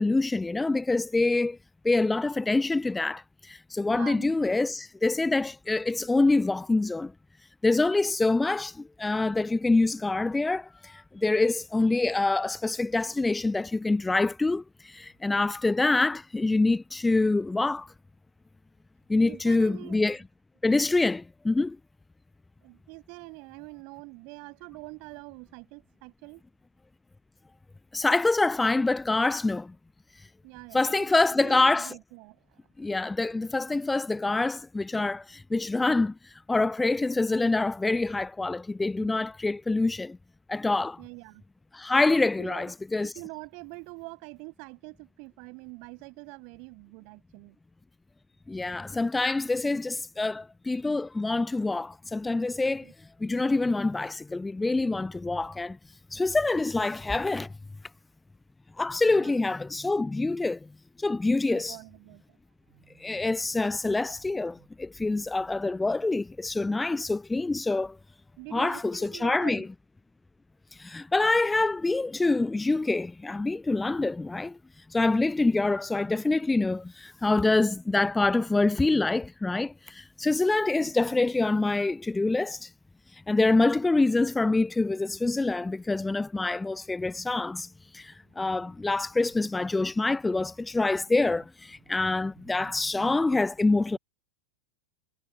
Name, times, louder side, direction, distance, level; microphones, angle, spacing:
voice 1, 0.0-1.6 1.8-7.1 7.6-17.9 19.1-20.2 20.6-21.8 27.9-29.7 30.2-30.3 30.7-31.9 32.8-40.2 40.5-41.0 41.7-42.7 42.9-43.1 48.5-52.9 53.2-55.8 56.1-57.5 58.8-60.6 61.0-61.8 63.0-68.0 68.5-69.6 70.7-74.6 74.9-82.7 83.1-94.0, left 3 dB, 10° left, 0.6 m, -26 dB
voice 2, 3.9-4.4 19.2-20.2 22.6-26.4 30.4-32.6 39.0-39.1 41.0-41.4 42.2-42.7 43.0-47.6 52.8-52.9 59.0-59.4 61.5-62.4 62.7-63.3 68.4-69.7 80.4-80.5 80.8-81.2 88.1-88.4 92.5-93.1, right 34 dB, 45° right, 5.8 m, -45 dB
figure-of-eight pair, 90°, 0 cm